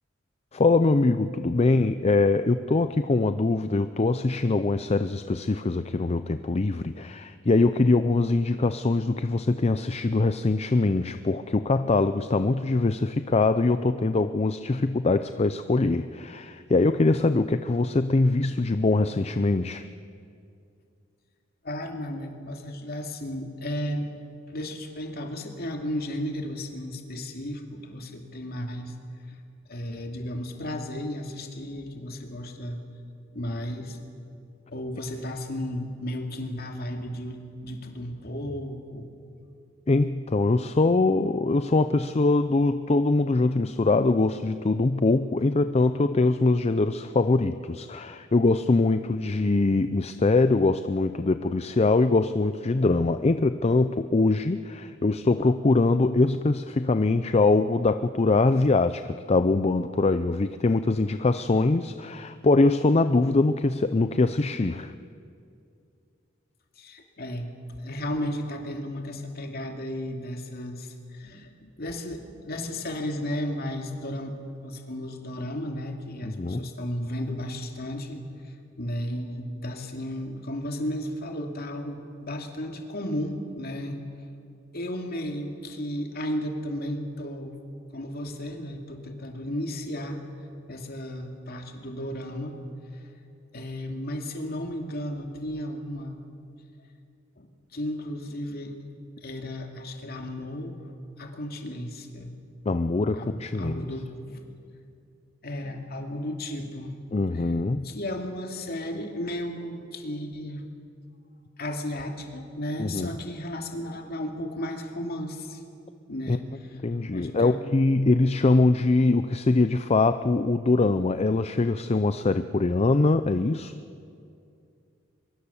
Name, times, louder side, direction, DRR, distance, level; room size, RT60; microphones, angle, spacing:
voice 1, 0.5-19.8 39.9-64.9 76.2-76.6 102.7-103.9 107.1-107.9 112.8-113.1 116.3-116.4 116.8-123.7, left 3 dB, 35° left, 11 dB, 0.5 m, -23 dB
voice 2, 21.6-24.1 24.5-28.9 29.3-29.4 29.7-32.8 33.3-34.0 34.7-39.1 66.8-67.5 67.8-74.3 74.6-78.2 78.8-84.0 84.7-87.6 87.9-90.2 90.7-92.6 93.5-96.2 97.4-98.7 99.2-100.8 101.2-102.3 103.1-104.5 105.4-106.9 107.8-110.6 111.6-115.6 116.1-116.8 117.1-117.6, left 1 dB, 50° left, 3 dB, 2.5 m, -34 dB
23.5 x 23.0 x 7.1 m, 2.5 s
head